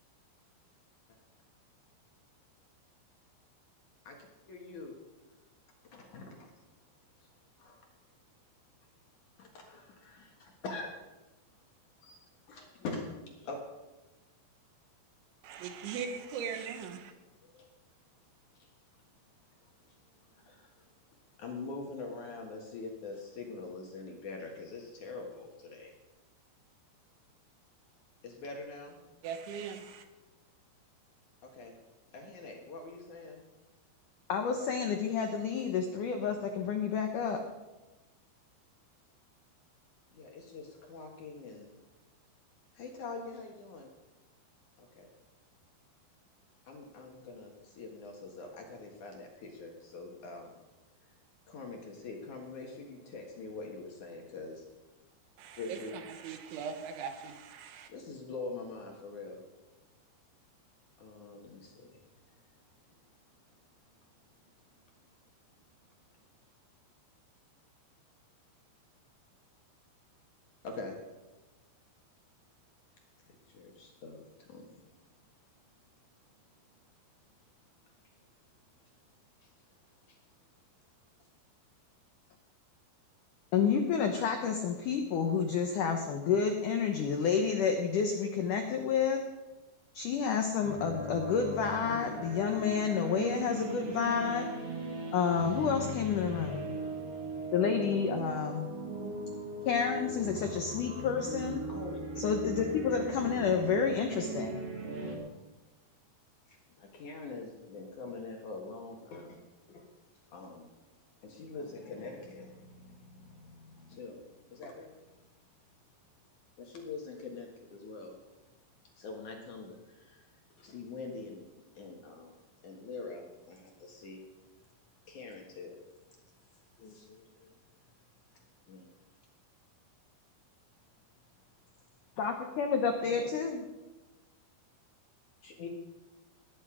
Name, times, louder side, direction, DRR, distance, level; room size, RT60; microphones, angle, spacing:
voice 1, 4.0-4.9 5.8-6.5 7.2-7.3 7.6-7.9 9.4-10.9 12.0-12.2 12.5-13.1 13.4-13.6 17.4-17.7 18.6-18.7 20.2-20.9 21.4-25.9 28.2-29.0 31.4-31.7 32.1-33.4 40.1-41.7 42.7-43.9 44.8-45.1 46.7-50.6 51.5-54.6 55.6-55.9 57.9-59.4 61.0-62.1 70.6-71.0 73.3-74.9 79.4-79.5 80.1-80.2 101.7-102.2 104.8-105.3 106.5-109.4 109.7-109.8 110.3-110.7 111.2-115.0 116.6-118.2 119.0-120.3 120.6-121.5 121.7-122.3 122.6-124.2 125.1-125.8 126.8-127.6 128.7-128.9 133.0-133.3 135.4-135.7, left 3 dB, 55° left, 1 dB, 2.4 m, -44 dB
voice 2, 15.4-17.1 29.2-30.0 55.4-57.9, right 6 dB, 80° right, 7 dB, 3.6 m, -40 dB
voice 3, 34.3-37.4 83.5-89.2 89.9-94.5 95.1-96.7 97.5-98.8 99.7-101.6 102.2-104.6 132.2-133.6, left 6 dB, 85° left, 5 dB, 1.8 m, -30 dB
sound 1, 90.6-105.2, right 2 dB, 45° right, 2.4 m, -39 dB
20.0 x 10.0 x 5.0 m, 1.1 s
omnidirectional pair, 5.3 m